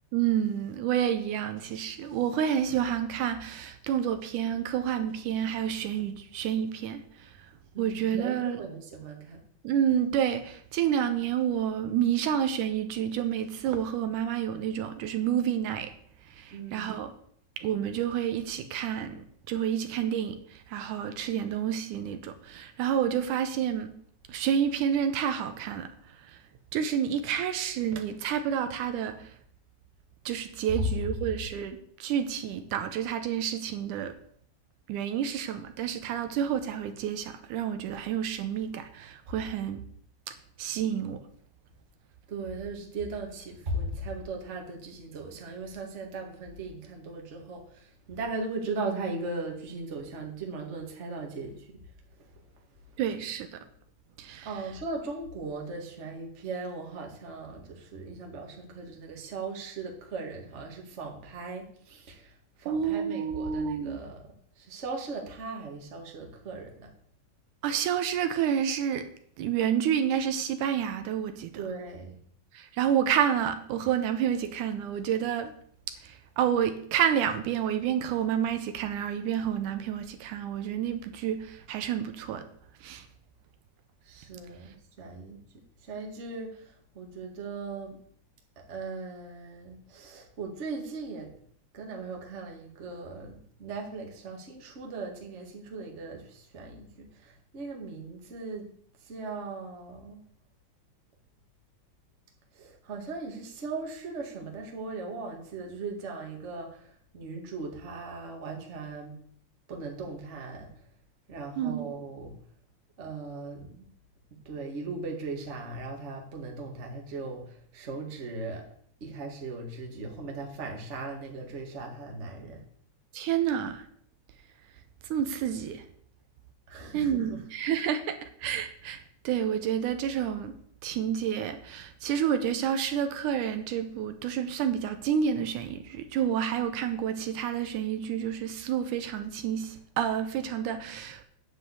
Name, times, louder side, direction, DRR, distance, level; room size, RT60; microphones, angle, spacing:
voice 1, 0.1-7.3 7.8-8.6 9.6-15.9 16.3-17.1 17.6-23.9 24.3-25.9 26.2-26.4 26.7-29.3 30.3-34.1 34.9-39.8 40.3-41.2 53.0-53.6 54.2-54.5 62.7-64.0 67.6-69.1 69.4-71.5 72.5-75.5 76.0-82.4 82.8-83.1 111.6-111.9 123.1-123.8 125.1-125.8 126.9-130.5 130.8-141.2, right 9 dB, 80° right, 9 dB, 2.2 m, -29 dB
voice 2, 7.7-9.4 16.5-17.0 30.7-31.1 42.3-51.7 54.4-62.3 62.6-64.2 64.6-66.9 71.5-72.2 84.0-85.4 85.8-88.0 88.7-91.3 91.7-98.7 99.0-100.2 102.5-109.1 109.7-110.7 111.3-112.3 113.0-113.9 114.4-118.6 119.0-122.6 126.7-127.4, right 3 dB, 30° right, 1 dB, 1.5 m, -38 dB
9.4 x 5.2 x 8.1 m, 0.62 s
omnidirectional pair, 3.7 m